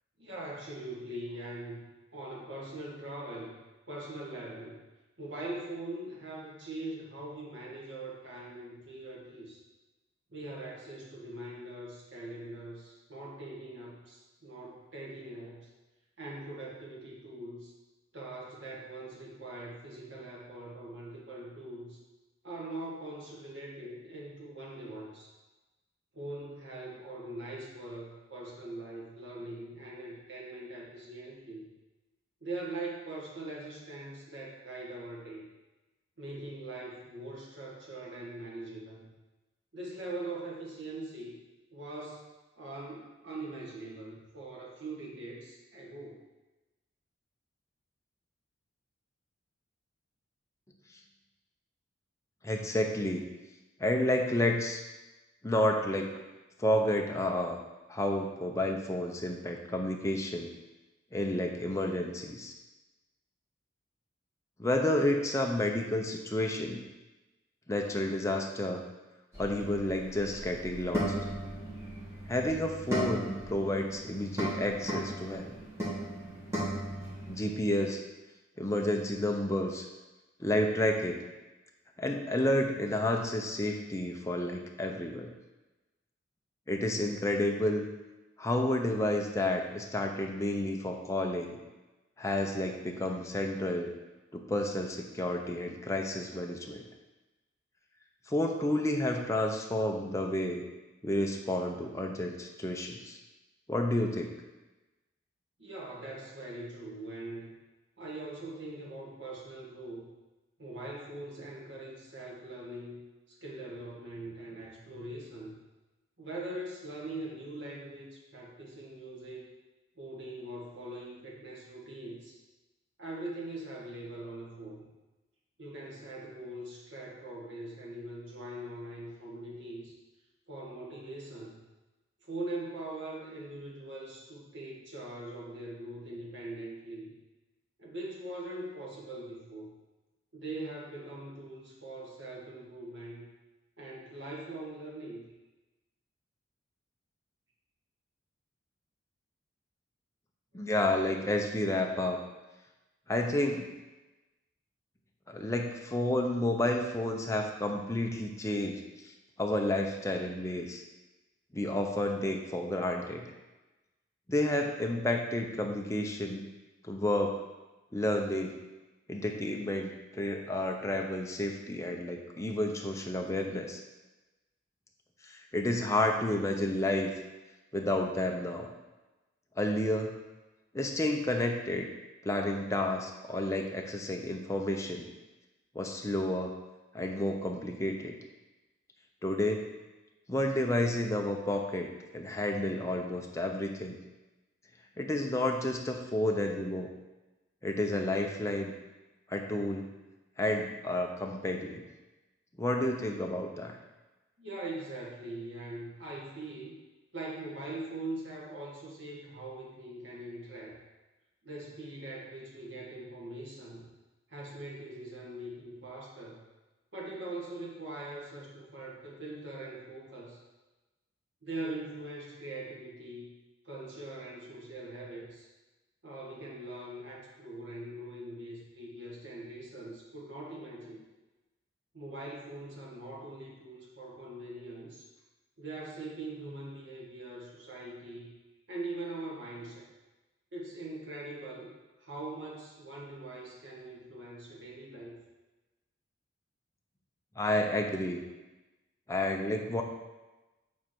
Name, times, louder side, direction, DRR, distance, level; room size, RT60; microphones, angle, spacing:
voice 1, 0.2-1.8 2.1-3.6 3.9-4.8 5.2-9.6 10.3-15.7 16.2-17.7 18.1-22.0 22.4-25.3 26.1-31.7 32.4-35.5 36.2-39.1 39.7-41.4 41.7-42.3 42.6-46.2 105.6-107.5 108.0-110.0 110.6-113.0 113.3-115.6 116.2-119.5 120.0-122.4 123.0-124.9 125.6-130.0 130.5-131.6 132.2-137.1 137.8-139.7 140.3-143.3 143.8-145.2 150.5-150.7 204.4-206.7 207.1-210.8 211.4-213.9 214.3-216.4 216.9-220.4 221.4-223.3 223.6-225.5 226.0-231.0 231.9-235.1 235.6-238.3 238.7-239.9 240.5-241.7 242.0-245.2, right 2 dB, 70° right, -4 dB, 1.8 m, -42 dB
voice 2, 52.4-53.2 53.8-54.8 55.4-56.2 56.6-57.6 57.9-60.5 61.1-62.5 64.6-66.8 67.7-68.8 69.4-71.1 72.3-75.6 77.3-78.0 78.6-79.9 80.4-81.2 82.0-85.3 86.7-87.9 88.4-91.6 92.2-93.9 94.3-96.8 98.3-100.6 101.0-103.2 103.7-104.4 150.5-152.2 153.1-153.7 155.3-159.1 159.4-160.8 161.5-163.3 164.3-166.4 166.9-167.4 167.9-168.6 169.1-173.8 175.3-177.1 177.7-178.7 179.6-180.1 180.7-181.9 182.2-185.1 185.7-186.5 186.9-188.1 189.2-189.7 190.3-193.9 195.0-196.9 197.6-198.7 199.3-199.9 200.4-201.8 202.6-203.8 247.4-248.2 249.1-249.8, left 1 dB, 15° left, 2 dB, 0.7 m, -30 dB
sound 1, 69.3-77.5, right 1 dB, 15° right, 2.0 m, -37 dB
7.4 x 4.3 x 4.6 m, 1.1 s
head